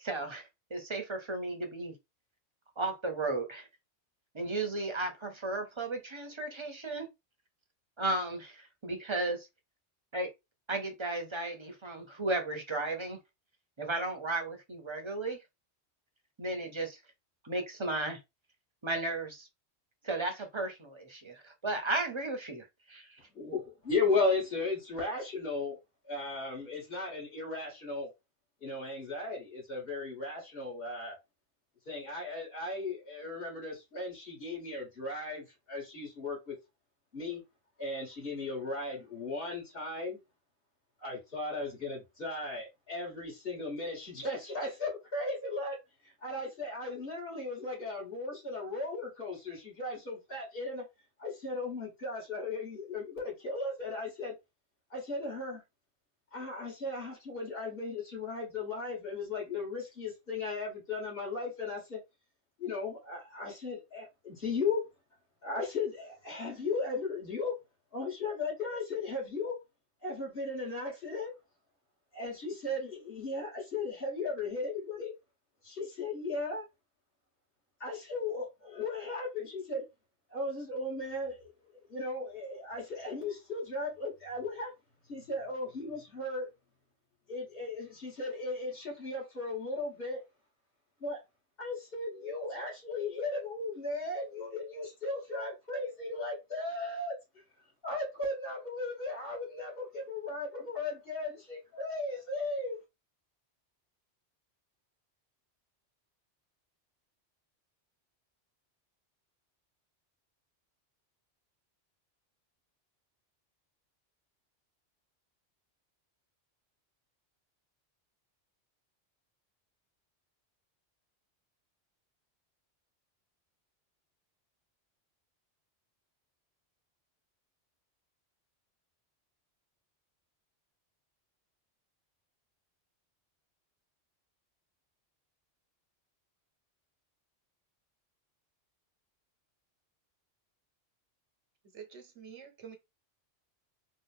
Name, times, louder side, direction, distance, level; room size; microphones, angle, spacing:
voice 1, 0.0-1.9 2.8-3.7 4.3-7.1 8.0-9.5 10.1-10.3 10.7-13.2 13.8-15.4 16.4-17.0 17.4-18.2 18.8-19.5 20.0-23.2, right 2 dB, 30° right, 0.8 m, -34 dB
voice 2, 23.3-25.8 26.1-28.1 28.6-31.1 31.9-36.5 37.1-37.4 37.8-40.2 41.0-50.8 51.2-54.3 54.9-55.6 56.3-62.0 62.6-64.8 65.4-67.6 67.9-69.6 70.0-71.3 72.1-75.1 75.6-76.6 77.8-79.9 80.3-81.5 81.9-84.7 85.1-86.5 87.3-90.2 91.0-91.2 91.6-97.2 97.8-102.8, left 3 dB, 55° left, 2.5 m, -36 dB
voice 3, 141.7-142.8, right 7 dB, 80° right, 1.3 m, -48 dB
4.2 x 2.5 x 3.6 m
omnidirectional pair, 1.2 m